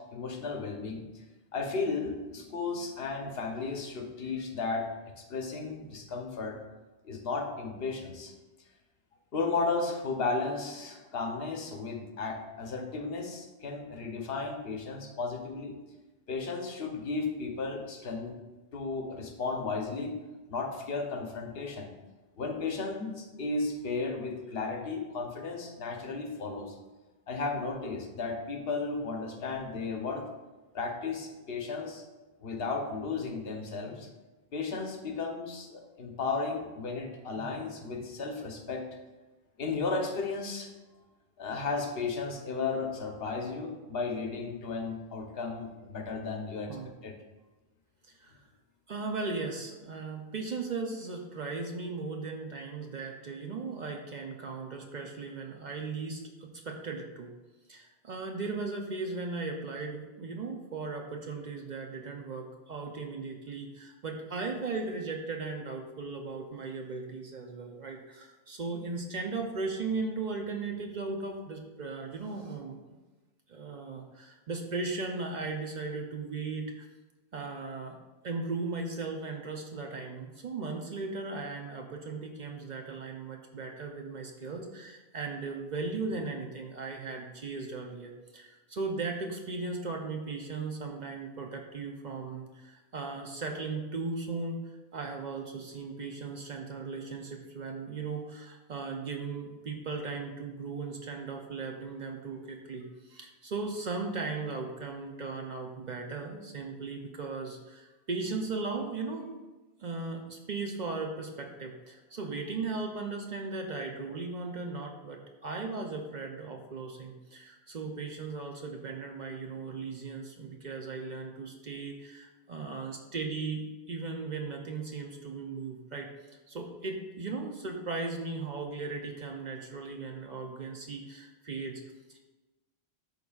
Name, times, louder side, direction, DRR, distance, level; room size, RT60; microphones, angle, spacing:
voice 1, 0.1-1.0 1.5-4.9 5.2-6.6 7.0-8.3 9.3-15.8 16.3-18.4 18.7-20.2 20.5-21.9 22.4-26.7 27.3-30.2 30.7-32.0 32.4-34.1 34.5-38.8 39.6-40.7 41.4-46.8 47.0-47.1, left 4 dB, 65° left, 3 dB, 1.0 m, -34 dB
voice 2, 48.9-57.3 57.7-73.0 73.5-76.9 77.3-78.0 78.2-94.6 94.9-109.3 109.8-126.1 126.5-131.8, right 3 dB, 50° right, 2 dB, 0.6 m, -37 dB
11.5 x 4.0 x 2.3 m, 1.2 s
omnidirectional pair, 1.1 m